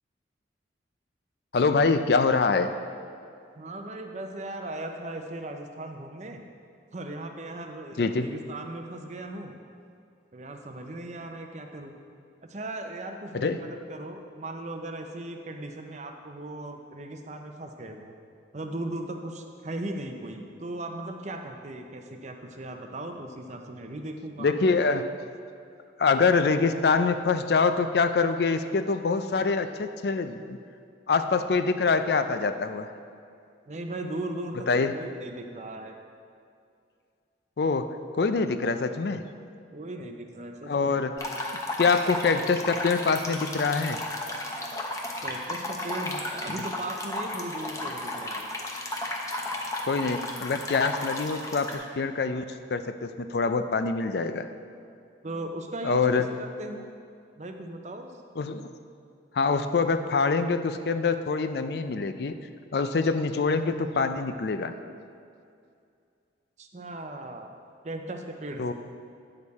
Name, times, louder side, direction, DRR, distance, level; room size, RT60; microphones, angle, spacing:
voice 1, 1.5-2.7 8.0-8.3 13.3-13.6 24.4-25.1 26.0-30.6 31.1-32.9 34.7-34.9 37.6-39.2 40.7-41.1 41.8-44.0 49.9-54.5 55.8-56.2 58.4-58.7 59.3-62.4 62.7-64.7 68.6-68.7, left 4 dB, 55° left, 10 dB, 0.4 m, -25 dB
voice 2, 3.6-6.4 6.9-9.6 10.3-12.0 12.5-18.2 18.5-25.0 33.7-36.0 39.7-41.0 45.2-48.5 55.2-56.8 57.4-58.1 66.6-67.5 67.8-68.7, right 1 dB, 35° right, 4 dB, 0.6 m, -38 dB
sound 1, 41.2-51.7, left 1 dB, 15° left, 0.7 m, -34 dB
9.8 x 6.6 x 4.1 m, 2.4 s
head